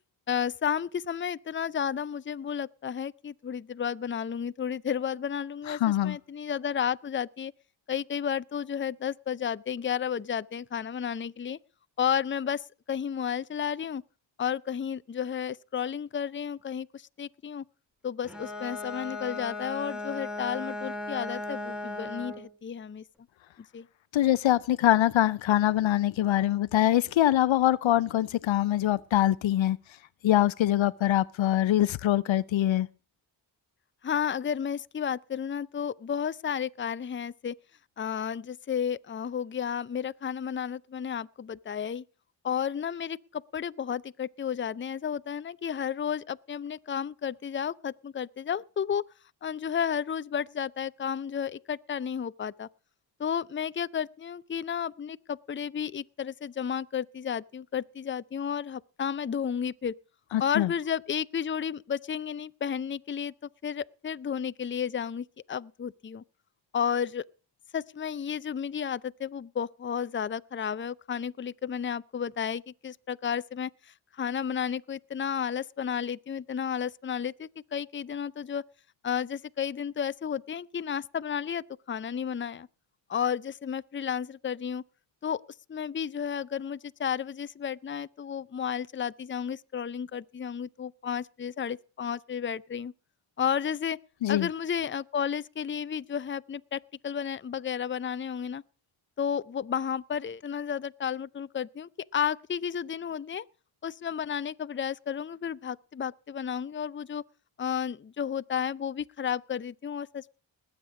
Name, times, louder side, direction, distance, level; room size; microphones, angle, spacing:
voice 1, 0.3-7.5 7.9-11.6 12.0-14.0 14.4-17.6 18.0-23.0 23.7-23.9 34.0-37.6 38.0-42.0 42.4-49.0 49.4-52.7 53.2-60.0 60.4-63.3 63.6-66.2 66.7-67.3 67.7-78.6 79.0-82.7 83.1-84.8 85.2-85.4 85.7-92.9 93.4-94.0 94.3-98.6 99.2-103.4 103.8-107.2 107.6-110.3, left 8 dB, 25° left, 0.5 m, -32 dB
voice 2, 5.7-6.2 24.1-29.8 30.2-32.9 60.3-60.7 94.2-94.5, left 13 dB, 80° left, 0.6 m, -24 dB
Bowed string instrument, 18.2-22.5, left 2 dB, ahead, 3.5 m, -37 dB
20.0 x 8.2 x 4.8 m
cardioid pair, 50°, 46 cm